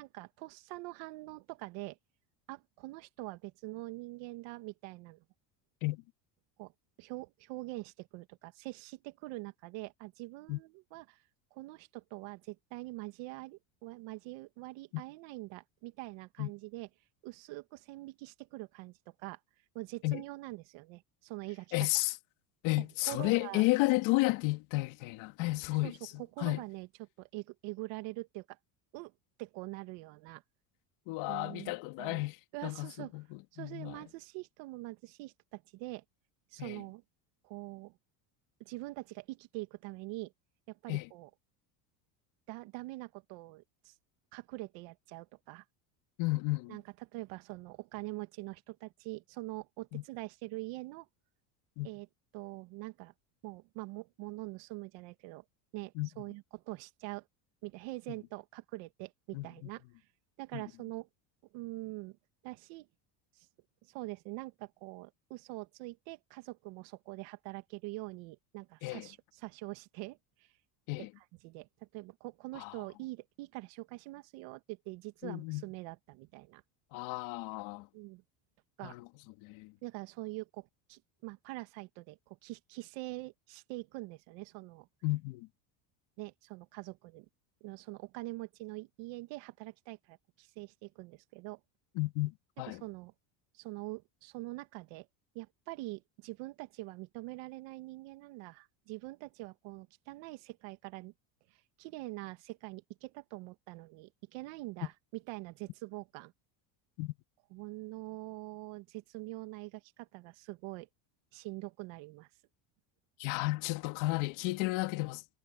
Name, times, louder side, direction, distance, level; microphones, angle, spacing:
voice 1, 0.0-2.0 2.5-5.2 6.6-6.7 7.0-11.2 11.5-16.9 17.2-19.4 19.7-21.7 22.8-23.6 25.7-25.9 26.4-28.6 28.9-29.1 29.4-30.4 31.3-31.7 32.0-32.2 32.5-33.1 33.5-36.0 36.5-37.0 37.4-37.9 38.6-40.3 40.7-41.3 42.5-43.9 44.3-45.6 46.7-51.1 51.8-52.1 52.3-53.1 53.4-55.4 55.7-57.3 57.6-59.8 60.4-61.1 61.5-62.2 62.4-62.9 63.8-70.5 71.0-71.1 71.4-76.6 77.9-78.2 78.8-79.0 79.8-84.9 86.2-87.3 87.6-91.6 92.7-93.1 93.5-95.1 95.3-101.1 101.8-106.3 107.5-110.9 111.3-112.3, right 21 dB, 70° right, 2.2 m, -44 dB
voice 2, 21.7-22.1 22.6-26.6 31.1-32.4 32.6-33.2 33.6-34.0 36.6-36.8 40.9-41.1 46.2-46.8 49.9-50.0 51.8-51.9 56.0-56.1 59.3-59.7 60.5-60.6 68.8-69.1 70.9-71.1 72.6-72.7 75.2-75.6 76.9-77.9 78.8-79.1 79.4-79.7 85.0-85.5 92.0-92.8 107.0-107.1 113.2-115.4, left 22 dB, 70° left, 2.8 m, -32 dB
supercardioid pair, 115°, 47 cm